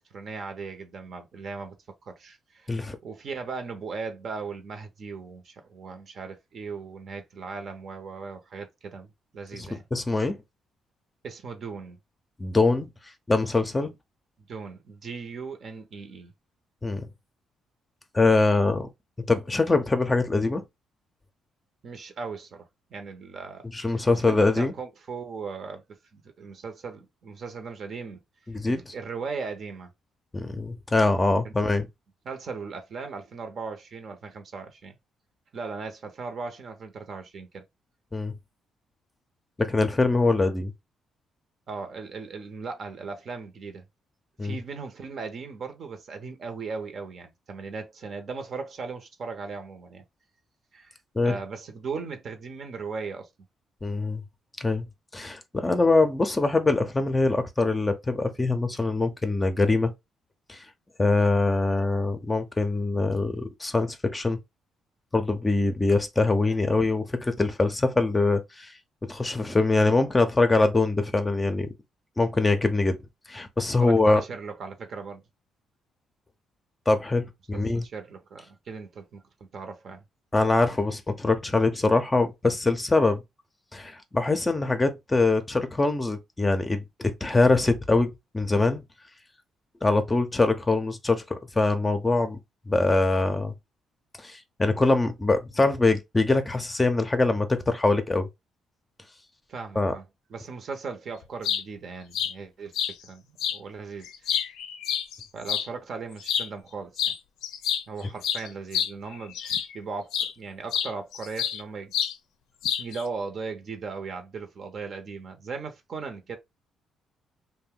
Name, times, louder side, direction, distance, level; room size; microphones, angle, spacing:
voice 1, 0.0-1.8 2.0-9.1 9.3-9.9 11.2-12.0 14.5-16.3 21.8-22.6 22.9-28.2 28.6-29.9 31.4-31.5 32.2-35.0 35.5-37.6 41.7-43.8 44.4-50.0 50.7-53.3 73.8-75.2 77.5-80.0 99.5-102.7 103.0-104.3 105.3-107.1 107.9-111.9 112.8-116.4, right 4 dB, 55° right, 0.8 m, -38 dB
voice 2, 9.5-10.4 12.4-12.9 13.3-13.9 16.8-17.1 18.1-18.9 19.3-20.6 23.7-24.7 28.5-28.9 30.3-31.9 38.1-38.3 39.6-40.7 44.4-44.6 51.2-51.3 53.8-54.2 54.6-54.9 55.1-59.9 60.5-60.6 61.0-64.4 65.1-68.7 69.1-71.7 72.2-73.0 73.3-74.2 76.9-77.8 80.3-83.2 83.7-88.8 89.8-91.2 91.5-92.4 92.7-93.5 94.2-98.3 99.8-99.9, left 3 dB, 20° left, 0.6 m, -23 dB
sound 1, 101.2-101.6 102.1-102.3 102.7-102.9 103.4-103.6 104.0-105.7 106.2-106.5 107.0-107.2 107.4-109.8 110.1-110.3 110.7-111.6 111.9-112.1 112.6-113.0, left 9 dB, 90° left, 0.5 m, -28 dB
2.6 x 2.2 x 3.6 m
cardioid pair, 90°, 0 cm